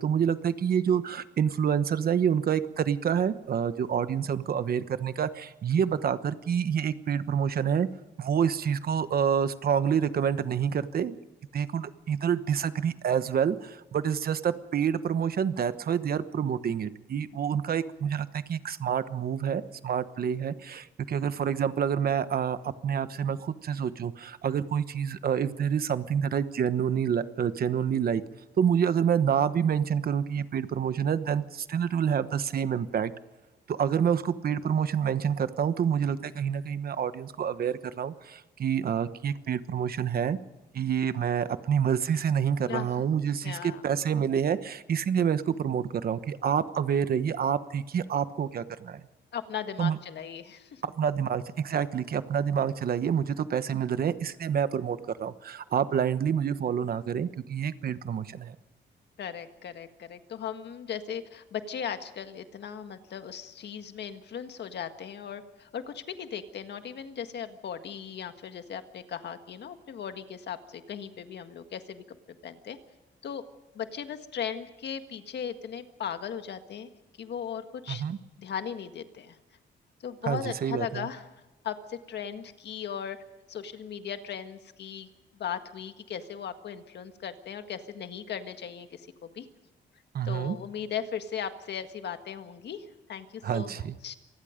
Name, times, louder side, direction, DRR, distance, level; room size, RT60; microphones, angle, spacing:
voice 1, 0.0-7.9 8.2-11.2 11.5-28.2 28.6-33.1 33.7-40.4 40.7-49.0 49.8-50.0 50.8-58.5 77.9-78.2 80.2-81.1 90.1-90.6 93.4-94.0, right 8 dB, 50° right, 12 dB, 1.1 m, -28 dB
voice 2, 43.4-43.8 49.3-50.8 59.2-72.2 72.4-72.8 73.2-73.4 73.8-76.9 77.2-78.0 78.4-79.4 80.0-81.2 81.6-83.2 83.5-85.1 85.4-89.5 90.3-94.1, left 8 dB, 65° left, 8 dB, 1.7 m, -37 dB
26.0 x 19.5 x 5.2 m, 1.1 s
wide cardioid pair, 150°, 19 cm